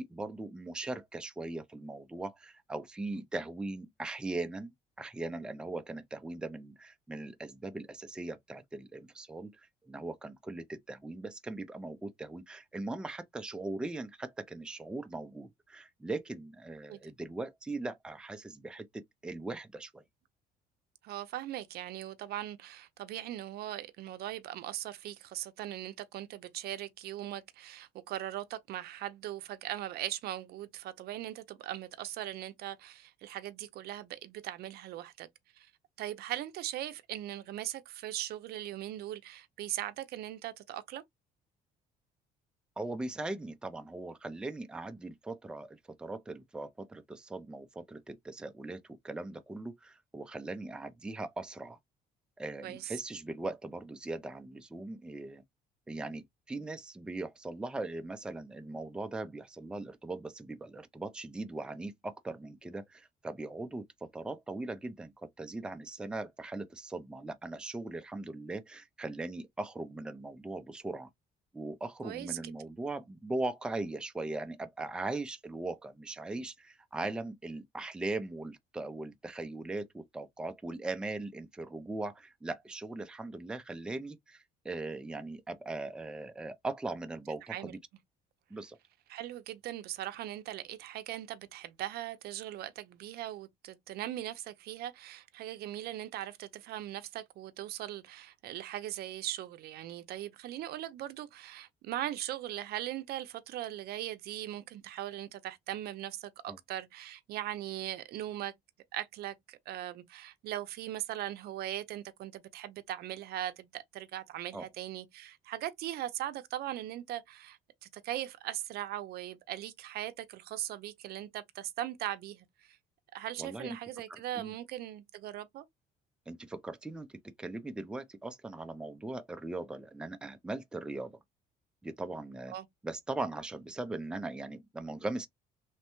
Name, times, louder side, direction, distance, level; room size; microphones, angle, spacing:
voice 1, 0.0-20.0 42.8-51.8 52.4-55.4 55.9-71.1 71.5-87.8 88.5-88.8 106.5-106.6 114.5-114.7 123.4-123.8 124.1-124.5 126.3-127.1 127.4-131.2 131.8-132.5 132.8-135.3, right 2 dB, 5° right, 0.4 m, -40 dB
voice 2, 21.0-35.3 35.6-35.7 36.0-41.0 52.6-53.0 72.0-72.5 87.5-87.7 89.1-108.5 108.9-122.8 123.1-125.6 132.5-132.7, right 13 dB, 70° right, 0.5 m, -39 dB
3.2 x 2.1 x 3.0 m
cardioid pair, 110°, 17 cm